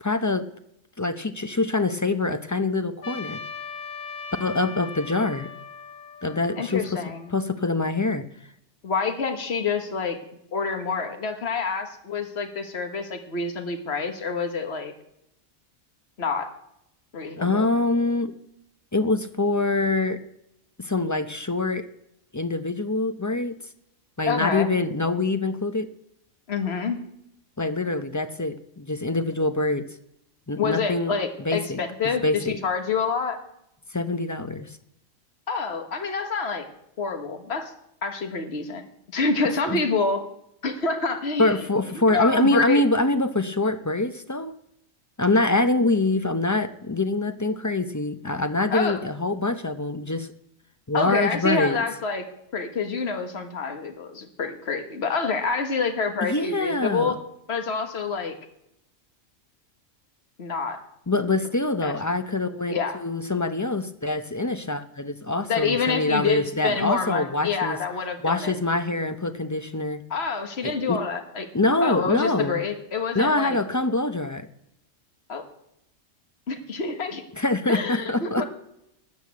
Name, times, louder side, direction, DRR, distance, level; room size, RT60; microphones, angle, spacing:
voice 1, 0.0-0.5 1.0-3.4 4.4-5.5 6.2-7.0 7.3-8.3 17.4-18.3 18.9-20.2 20.8-21.9 22.3-23.5 24.2-25.9 27.6-29.9 30.5-31.1 31.4-32.6 33.9-34.7 39.7-39.8 41.4-44.5 45.2-50.3 50.9-51.9 56.2-57.1 61.1-67.8 68.2-70.0 70.6-71.0 71.5-72.6 73.1-74.5 77.4-78.4, left 2 dB, 20° left, 9 dB, 0.5 m, -24 dB
Trumpet, 3.0-7.5, left 5 dB, 75° left, 1.7 m, -39 dB
voice 2, 6.6-7.4 8.8-10.2 10.5-14.9 16.2-16.5 17.1-17.7 24.3-24.8 26.5-27.0 30.6-33.4 35.5-36.7 37.0-37.7 38.0-38.8 39.1-40.2 40.6-41.5 42.1-42.8 48.7-49.0 50.9-52.3 52.5-57.2 57.5-58.4 60.4-60.8 61.8-61.9 62.7-63.0 65.5-68.6 70.1-71.5 71.8-73.6 75.3-75.4 76.5-77.2 77.7-78.4, left 5 dB, 55° left, 6 dB, 1.7 m, -27 dB
13.5 x 8.3 x 8.4 m, 0.80 s
omnidirectional pair, 1.3 m